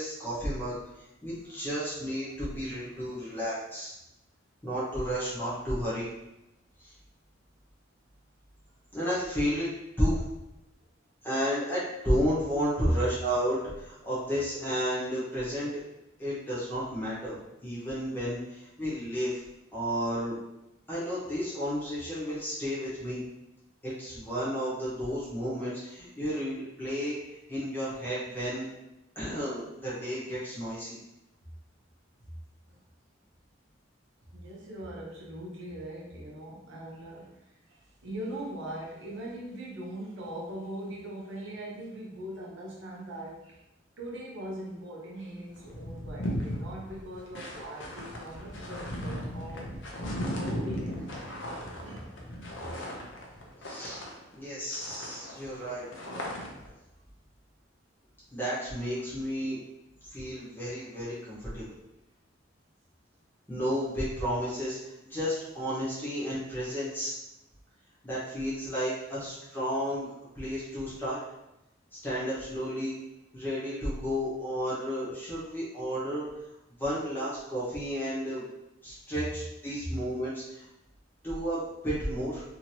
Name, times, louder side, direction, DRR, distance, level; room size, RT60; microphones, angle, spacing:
voice 1, 0.0-3.9 4.6-6.1 6.8-6.9 8.9-9.7 10.0-10.3 11.2-15.8 16.2-19.4 19.7-20.4 20.9-23.3 23.8-27.2 27.5-28.7 29.1-31.0 53.6-54.0 54.3-55.9 58.3-59.6 60.1-61.7 63.5-67.1 68.0-70.1 70.3-71.2 71.9-73.0 73.3-76.3 76.8-78.4 78.8-80.7 81.2-82.4, equal, 10° left, -9 dB, 1.0 m, -32 dB
voice 2, 34.3-43.6 44.0-49.6 50.3-51.4 51.8-52.1, right 1 dB, 75° right, -4 dB, 0.8 m, -40 dB
sound 1, 45.2-45.3 45.5-54.4 54.7-56.7, equal, 70° left, 0.7 m, -37 dB
2.8 x 2.7 x 2.8 m, 0.91 s
head